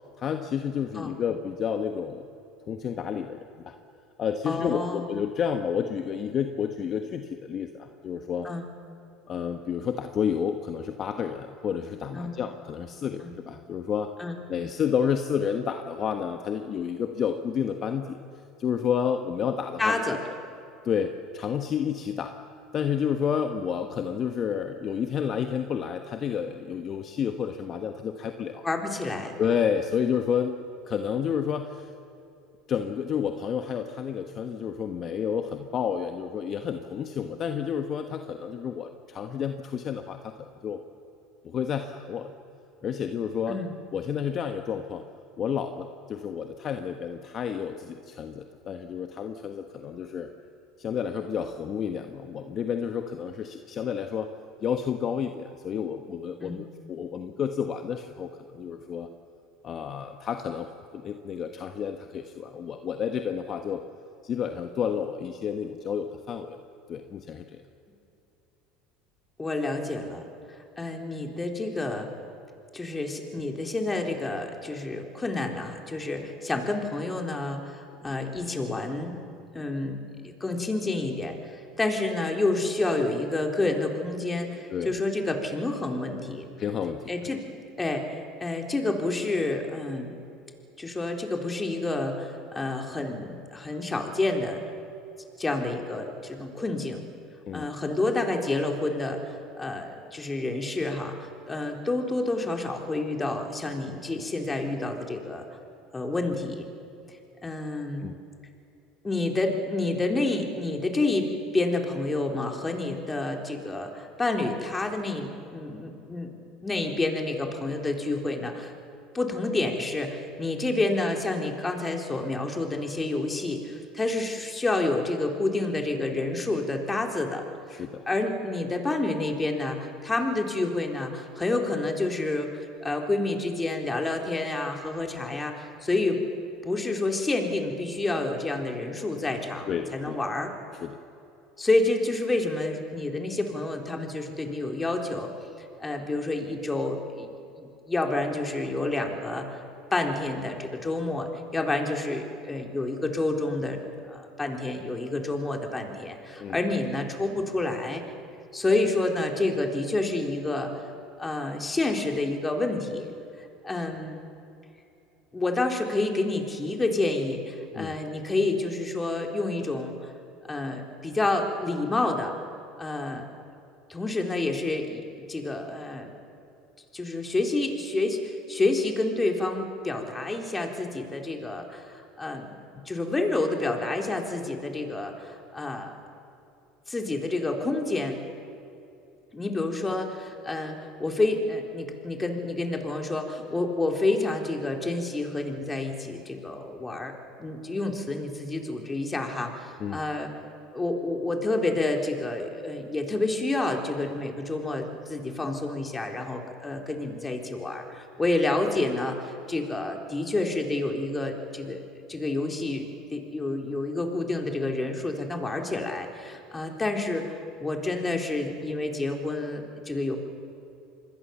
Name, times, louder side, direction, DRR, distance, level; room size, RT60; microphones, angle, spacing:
voice 1, 0.2-2.3 2.7-3.8 4.2-8.5 9.3-14.1 14.5-18.2 18.6-20.2 20.8-22.4 22.7-28.6 29.4-30.6 30.9-31.9 32.7-40.8 41.4-42.3 42.8-43.6 43.9-45.0 45.4-50.3 50.8-54.3 54.6-59.1 59.6-63.8 64.2-66.6 66.9-67.6 84.7-84.9 86.6-87.1 97.5-97.7 108.0-108.1 127.7-128.0 139.7-140.2 140.8-141.0 156.4-156.6 167.7-168.0 182.8-182.9 199.8-200.0, left 7 dB, 45° left, 6 dB, 1.3 m, -30 dB
voice 2, 4.5-5.1 8.4-8.7 12.1-12.3 13.2-13.3 14.2-14.4 19.8-20.2 28.6-29.3 43.5-43.7 56.4-56.7 69.4-70.2 70.5-72.1 72.7-79.2 79.5-80.0 80.2-86.5 87.1-87.4 87.8-90.1 90.8-94.6 95.4-97.0 97.5-105.4 105.9-106.7 107.4-108.1 109.0-116.3 116.6-118.7 119.1-127.4 127.7-127.8 128.1-136.2 136.6-140.5 141.6-145.3 145.8-147.3 147.6-149.6 149.9-153.8 154.1-158.0 158.5-163.1 163.6-164.2 165.3-169.9 170.5-172.3 172.8-173.3 173.9-175.0 175.3-176.1 176.9-182.5 182.9-186.0 186.9-188.2 189.3-197.1 197.4-200.3 200.7-220.2, left 2 dB, 15° left, 3 dB, 3.9 m, -29 dB
26.5 x 21.0 x 7.2 m, 2.8 s
supercardioid pair, 90°, 0 cm